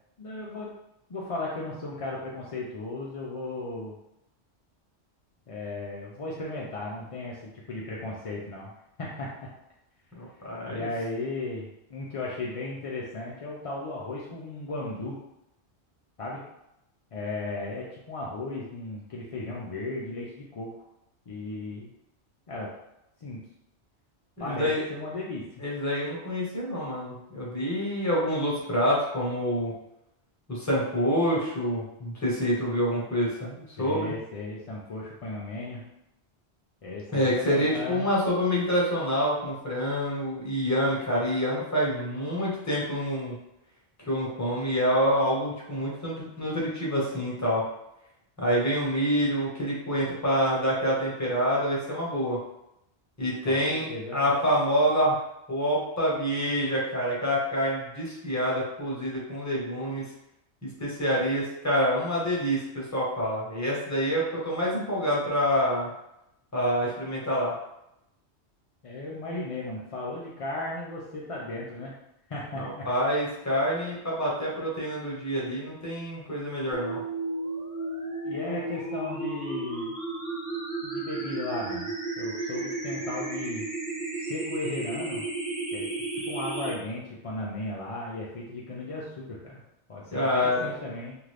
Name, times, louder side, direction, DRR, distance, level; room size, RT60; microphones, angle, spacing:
voice 1, 0.2-0.7 1.1-3.9 5.5-8.7 9.0-9.3 10.7-15.2 16.2-16.4 17.1-20.7 21.3-21.9 22.5-22.7 23.2-23.4 24.4-25.5 33.8-35.8 36.8-38.1 53.4-54.2 68.8-71.9 72.3-72.9 78.2-79.9 80.8-83.7 84.1-85.2 85.7-89.6 89.9-91.2, left 2 dB, 60° left, -5 dB, 0.3 m, -35 dB
voice 2, 10.2-10.9 24.4-24.8 25.6-29.7 30.5-34.1 37.1-43.4 44.1-47.6 48.4-52.4 53.2-53.9 54.1-55.2 55.5-60.1 60.6-65.9 66.5-67.6 72.6-77.0 90.1-90.7, equal, 15° left, -6 dB, 0.8 m, -27 dB
sound 1, 76.7-86.7, right 3 dB, 30° right, 1.0 m, -33 dB
2.7 x 2.4 x 3.2 m, 0.84 s
omnidirectional pair, 1.1 m